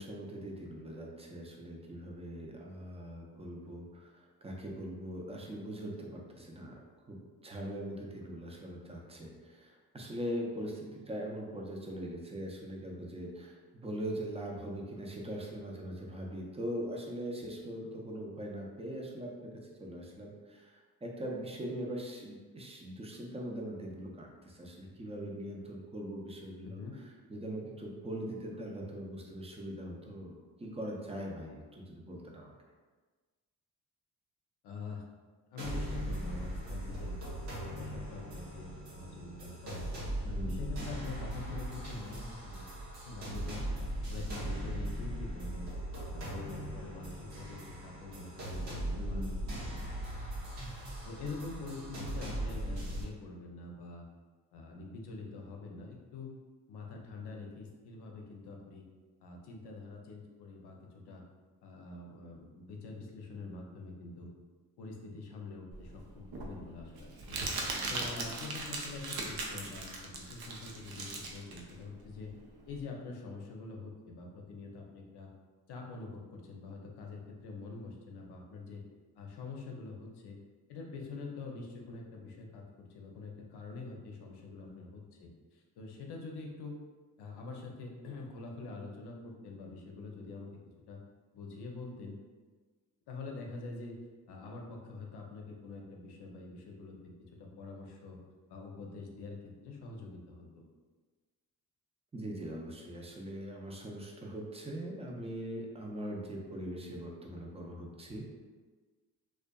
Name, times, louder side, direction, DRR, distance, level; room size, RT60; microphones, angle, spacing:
voice 1, 0.0-26.8 27.3-32.5 40.2-40.6 49.0-49.5 84.6-84.8 102.1-108.3, right 1 dB, 15° right, -1 dB, 0.5 m, -41 dB
voice 2, 26.6-27.0 34.6-35.0 35.5-37.2 37.6-39.9 40.4-42.7 43.0-43.6 44.1-45.7 46.1-49.2 51.1-54.0 54.5-56.4 56.7-58.8 59.2-61.2 61.6-64.3 64.8-67.4 67.9-72.3 72.7-75.3 75.7-78.8 79.2-80.4 80.7-86.8 87.2-90.6 90.9-91.0 91.3-92.2 93.1-94.0 94.3-97.1 97.4-98.2 98.5-100.6, left 3 dB, 70° left, 1 dB, 0.6 m, -45 dB
sound 1, 35.6-53.0, right 1 dB, 90° right, 0.9 m, -39 dB
Crumpling crinkling, 65.7-72.8, right 3 dB, 65° right, 0.6 m, -39 dB
2.5 x 2.3 x 2.3 m, 1.4 s
supercardioid pair, 50°, 41 cm